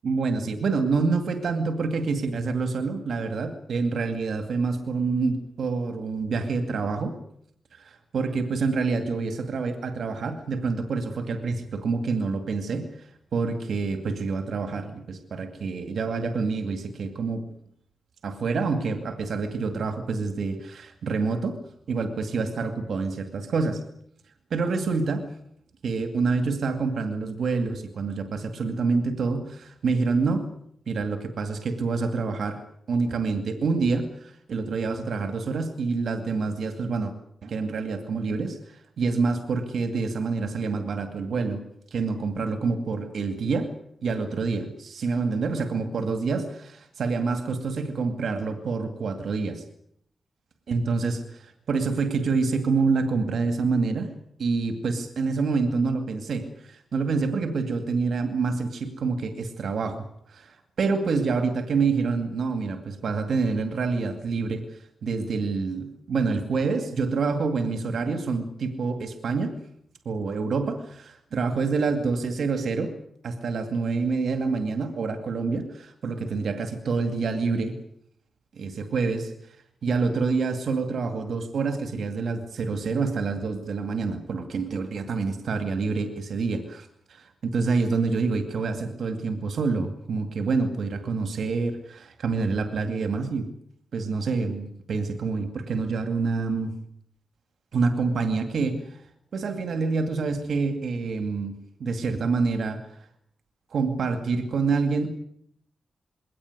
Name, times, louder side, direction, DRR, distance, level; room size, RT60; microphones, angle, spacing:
voice 1, 0.0-7.2 7.7-17.5 18.2-21.6 21.9-23.8 24.5-25.3 25.8-30.5 30.9-32.6 32.9-37.1 37.4-41.6 41.9-43.7 44.0-49.6 50.7-54.1 54.4-69.6 70.1-72.9 73.2-77.8 78.5-79.6 79.8-93.5 93.9-96.7 97.7-99.0 99.3-102.8 103.7-105.1, right 4 dB, 65° right, 7 dB, 2.3 m, -27 dB
22.0 x 18.0 x 9.7 m, 0.71 s
wide cardioid pair, 160°, 0 cm